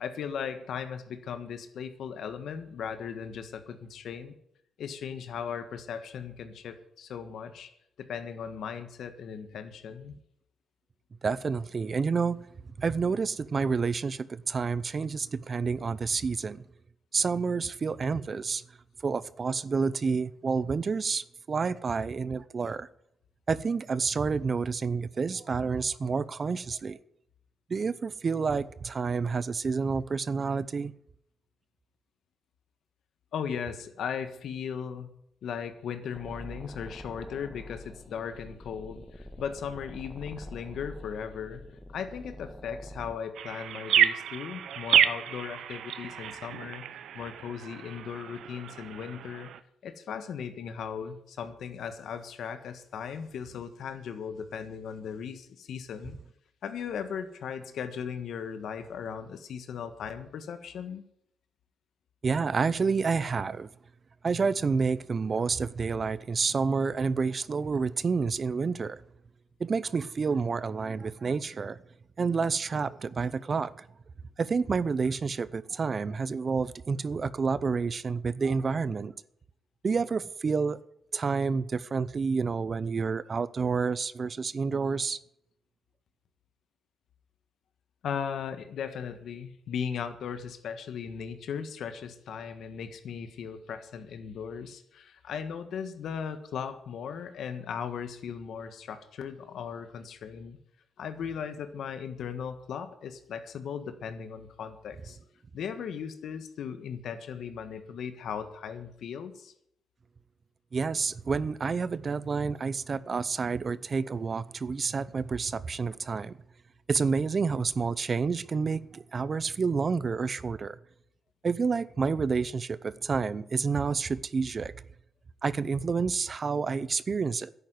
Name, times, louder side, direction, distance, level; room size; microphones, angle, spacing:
voice 1, 0.0-4.3 4.8-7.7 8.0-10.2 33.3-35.1 35.4-41.6 41.9-46.8 47.1-49.5 49.8-56.2 56.6-61.0 88.0-100.6 101.0-105.2 105.5-109.5, left 7 dB, 75° left, 1.5 m, -37 dB
voice 2, 11.2-12.4 12.8-16.6 17.1-18.6 19.0-22.9 23.5-27.0 27.7-30.9 62.2-63.7 64.2-69.0 69.6-71.8 72.2-73.9 74.4-79.1 79.8-80.8 81.1-85.2 110.7-116.4 116.9-120.8 121.4-124.7 125.4-127.5, right 5 dB, 45° right, 0.7 m, -29 dB
sound 1, 36.1-43.2, left 1 dB, 5° left, 1.4 m, -45 dB
sound 2, 43.3-49.6, right 9 dB, 80° right, 0.8 m, -29 dB
11.0 x 9.0 x 9.5 m
cardioid pair, 85°, 0 cm